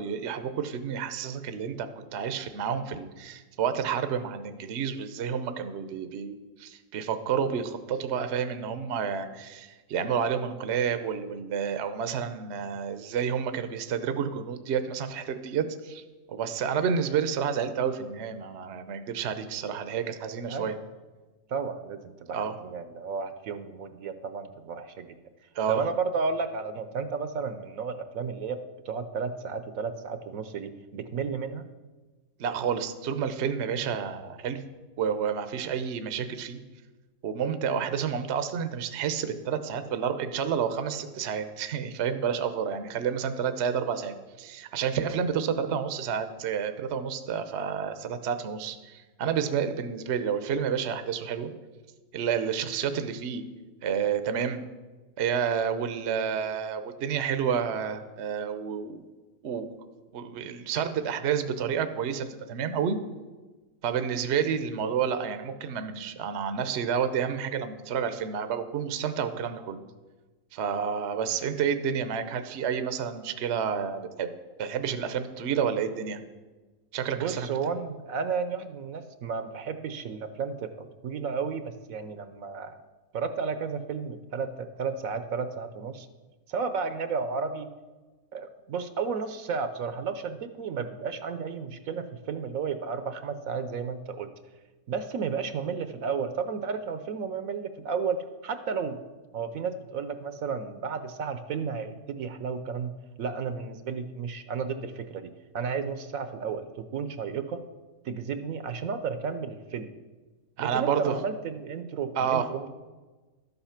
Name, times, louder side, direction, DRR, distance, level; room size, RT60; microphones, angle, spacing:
voice 1, 0.0-16.0 16.3-20.7 22.3-22.6 25.6-25.9 32.4-34.6 35.0-36.6 37.2-51.5 52.1-53.4 53.8-54.6 55.2-59.0 59.4-59.7 60.1-63.0 63.8-69.8 70.5-74.3 74.6-76.2 76.9-77.5 110.6-111.1 112.2-112.5, right 7 dB, 55° right, 10 dB, 0.9 m, -30 dB
voice 2, 21.5-22.4 22.6-25.2 25.7-28.6 28.9-31.7 77.1-82.8 83.1-86.1 86.5-87.7 88.3-94.3 94.9-99.0 99.3-102.9 103.2-107.6 108.0-109.9 110.6-112.7, right 5 dB, 75° right, 10 dB, 1.2 m, -33 dB
12.5 x 8.1 x 5.8 m, 1.3 s
omnidirectional pair, 1.5 m